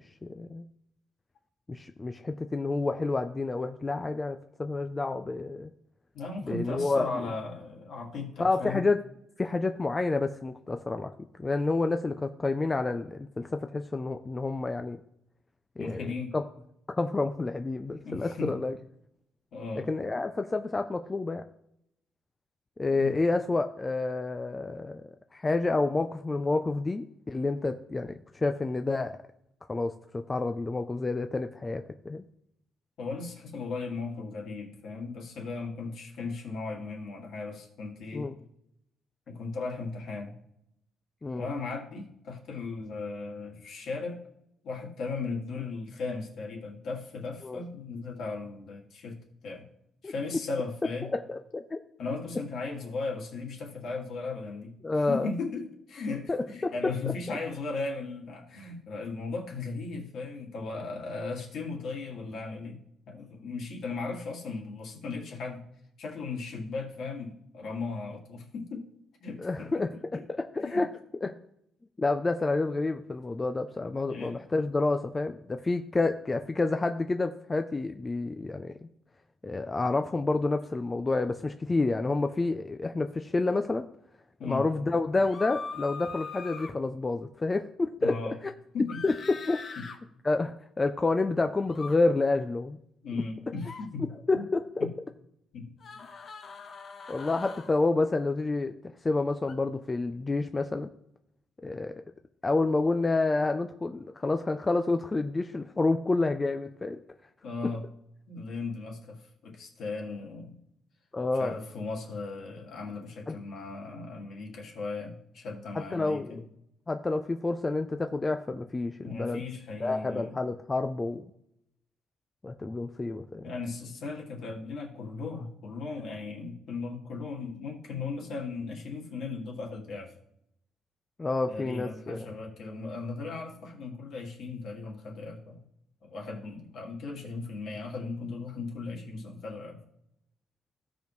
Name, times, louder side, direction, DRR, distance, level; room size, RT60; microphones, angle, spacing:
voice 1, 0.2-0.7 1.7-5.7 6.5-7.1 8.4-9.0 9.4-11.1 11.4-15.0 15.8-16.1 16.3-16.4 16.9-18.7 19.9-21.4 22.8-25.0 25.3-29.1 29.7-32.2 38.1-38.3 41.2-41.5 47.4-47.6 50.0-50.1 51.1-51.8 54.8-55.3 56.3-56.7 69.4-70.9 71.2-71.4 72.0-78.7 79.4-83.9 84.4-88.5 89.0-89.6 90.2-92.8 94.3-94.9 97.1-98.7 99.0-100.9 101.6-101.9 102.4-107.0 111.1-111.5 113.3-113.4 115.7-116.3 116.9-119.4 119.8-121.2 122.4-123.4 131.2-132.3, left 3 dB, 15° left, 7 dB, 0.4 m, -29 dB
voice 2, 6.1-8.9 15.8-16.4 18.0-18.5 19.5-19.9 22.9-23.1 33.0-38.3 39.3-40.3 41.4-44.2 44.6-49.2 49.4-49.7 50.0-51.1 52.0-54.8 55.1-62.8 63.1-65.6 66.0-68.9 69.2-69.9 70.1-70.2 70.6-70.8 74.1-74.4 84.4-84.7 88.0-88.4 88.7-89.0 89.8-89.9 93.0-94.4 94.8-94.9 95.5-96.1 107.4-107.8 108.3-110.6 111.4-116.4 119.0-120.3 123.4-130.1 131.5-135.6 136.0-139.8, left 4 dB, 60° left, -1 dB, 2.1 m, -37 dB
sound 1, 85.2-86.7 88.9-90.0 91.7-91.9 93.5-93.8 95.8-97.7 99.5-99.6, left 5 dB, 40° left, 0.9 m, -41 dB
15.5 x 5.2 x 3.1 m, 0.76 s
cardioid pair, 155°, 0 cm